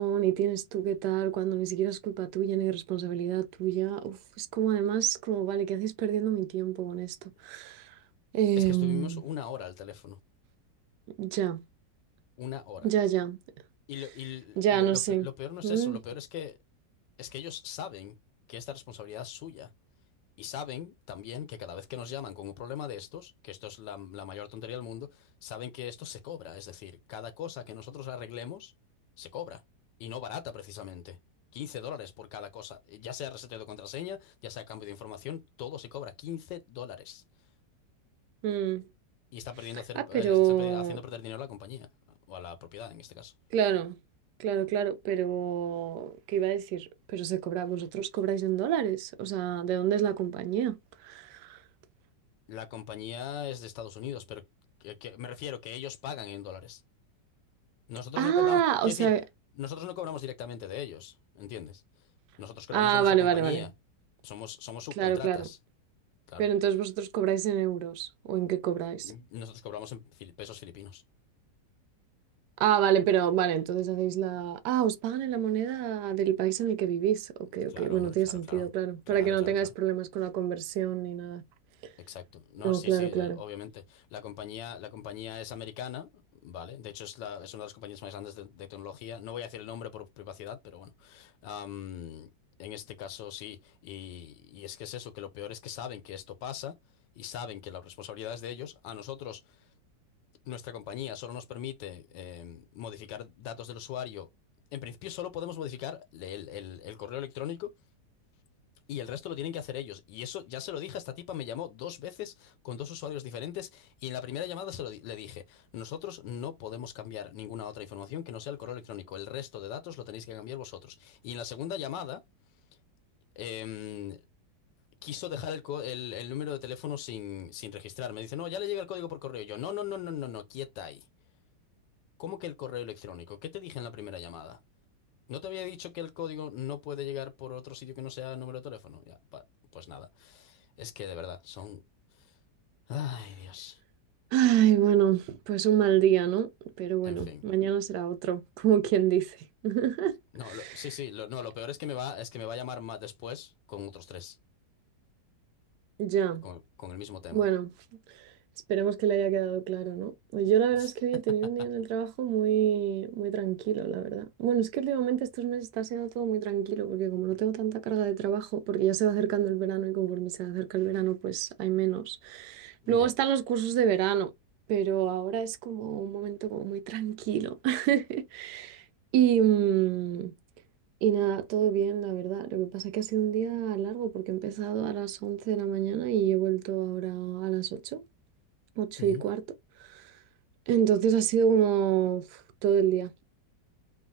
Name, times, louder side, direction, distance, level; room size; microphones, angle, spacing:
voice 1, 0.0-7.2 7.4-7.8 8.3-9.2 11.2-11.6 12.8-13.4 14.6-15.3 15.6-16.0 38.4-38.9 40.0-41.0 43.5-44.0 44.4-50.8 51.0-51.6 58.2-59.2 62.7-63.7 65.0-65.5 66.4-69.1 72.6-81.4 82.6-83.4 144.3-146.5 146.8-149.4 149.6-150.2 150.5-150.9 156.0-156.5 157.3-157.7 158.7-174.3 174.7-178.8 179.1-180.3 181.0-188.0 188.8-189.4 190.7-193.2, right 10 dB, 75° right, 1.1 m, -27 dB
voice 2, 8.6-10.2 12.4-12.9 13.9-16.5 17.2-18.2 18.5-19.7 20.4-28.7 29.2-29.6 30.0-31.2 31.5-37.2 39.3-41.9 42.3-43.3 52.5-54.4 54.8-56.8 57.9-59.1 59.5-61.8 62.4-63.7 64.2-65.6 66.3-66.5 69.0-71.0 77.7-78.7 79.1-79.7 82.1-86.1 86.4-92.3 92.6-96.7 97.2-99.6 100.4-104.3 104.7-107.7 108.9-122.2 123.4-124.2 125.0-131.1 132.2-134.6 135.3-139.4 139.7-141.8 142.9-143.8 147.0-147.4 150.3-154.4 156.4-157.4 160.8-160.9 172.8-173.1 189.0-189.2, left 10 dB, 80° left, 1.3 m, -40 dB
3.1 x 2.3 x 2.5 m
omnidirectional pair, 1.9 m